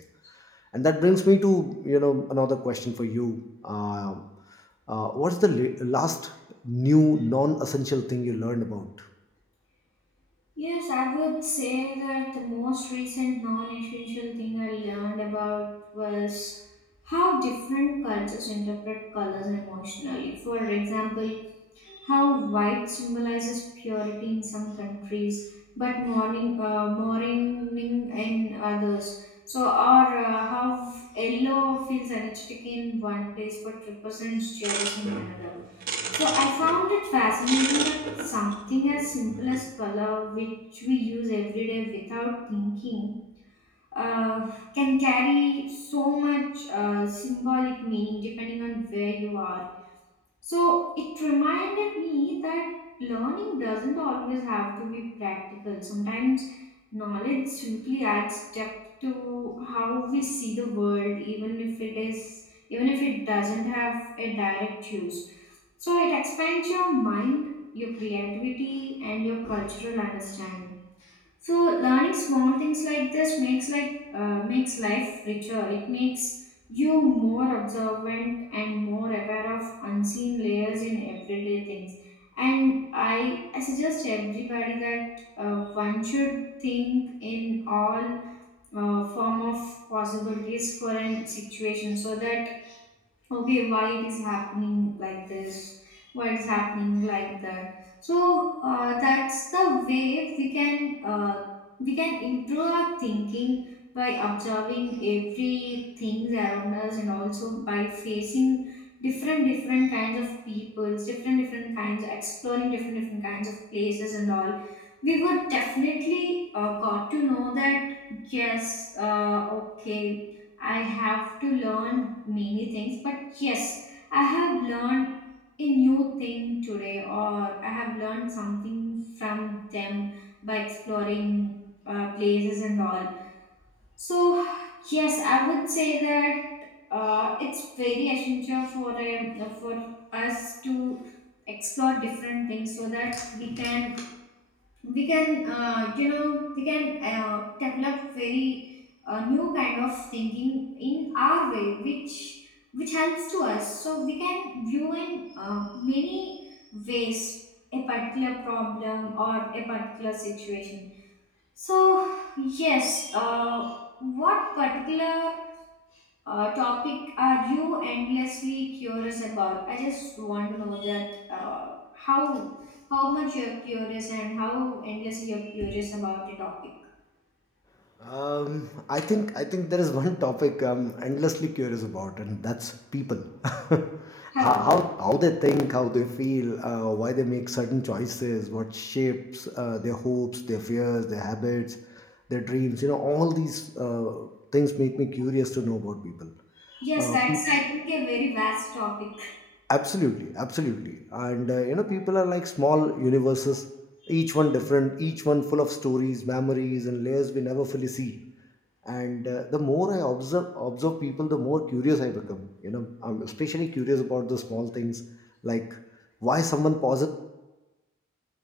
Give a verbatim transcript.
And that brings me to you know another question for you. Um, uh, what's the la- last new non-essential thing you learned about? Yes, I would say that the most recent non essential thing I learned about was how different cultures interpret colors emotionally. For example, how white symbolizes purity in some countries, but mourning, uh, mourning in others. So, or uh, how yellow feels energetic in one place but represents jealousy in another. So I found it fascinating that something as simple as color, which we use every day without thinking, uh, can carry so much uh, symbolic meaning depending on where you are. So it reminded me that learning doesn't always have to be practical. Sometimes knowledge simply adds depth to how we see the world, even if it is even if it doesn't have a direct use. So it expands your mind, your creativity, and your cultural understanding. So learning small things like this makes like uh, makes life richer. It makes you more observant and more aware of unseen layers in everyday things. And I I suggest everybody that uh, one should think in all uh, form of possibilities for an situation, so that okay, why it is happening like this, why it is happening like that. So uh, that's the way we can uh, we can improve our thinking by observing everything around us, and also by facing different different kinds of peoples, different different kinds, exploring different different kinds of places and all. We would definitely uh, got to know that yes, uh, okay, I have to learn many things, but yes, I have learned a new thing today, or I have learned something from them by exploring uh, places and all. So, yes, I would say that uh, it's very essential for a, for us to explore different things, so that we can we can uh, you know we can uh, develop very uh, new kind of thinking in our way, which which helps to us, so we can view in uh, many ways a particular problem or a particular situation. So yes, uh, what particular uh, topic are you endlessly curious about? I just want to know that uh, how how much you're curious and how endlessly you're curious about a topic. Um, I think I think there is one topic I'm endlessly curious about, and that's people. how, how how they think, how they feel, uh, why they make certain choices, what shapes uh, their hopes, their fears, their habits, their dreams. You know, all these uh, things make me curious to know about people. Yes, Uh, that's I think a very vast topic. Absolutely, absolutely. And uh, you know, people are like small universes, each one different, each one full of stories, memories, and layers we never fully see. And uh, the more I observe observe people, the more curious I become. You know, I'm especially curious about the small things, like why someone pauses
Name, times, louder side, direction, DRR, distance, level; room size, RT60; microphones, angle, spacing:
voice 1, 0.7-3.4 3.6-4.2 4.9-6.3 6.6-9.1 178.0-196.3 197.0-197.4 199.7-203.6 204.1-208.1 208.9-215.0 215.4-215.6 216.2-217.1, left 1 dB, 15° left, 8 dB, 0.4 m, -26 dB
voice 2, 10.6-16.6 17.0-21.4 21.8-25.4 25.8-35.5 36.2-38.0 38.2-43.1 43.9-49.6 50.5-52.7 53.0-56.6 56.9-58.7 59.0-62.3 62.7-65.5 65.8-70.7 71.0-71.1 71.4-76.3 76.7-81.9 82.4-85.0 85.4-88.2 88.7-92.8 93.3-97.7 98.0-101.4 101.8-103.6 103.9-117.8 118.1-120.2 120.6-125.1 125.6-131.5 131.9-133.3 134.0-136.4 136.9-141.0 141.5-144.0 144.8-148.6 149.1-152.3 152.7-157.3 157.7-160.8 161.6-163.7 164.0-165.4 166.3-172.5 172.9-176.5 184.3-184.6 196.7-199.4 201.9-202.0 204.0-204.1, left 2 dB, 85° left, -6 dB, 1.8 m, -27 dB
sound 1, 34.6-36.8 37.0-39.6, right 5 dB, 45° right, 0.7 m, -31 dB
5.4 x 4.2 x 6.0 m, 1.0 s
head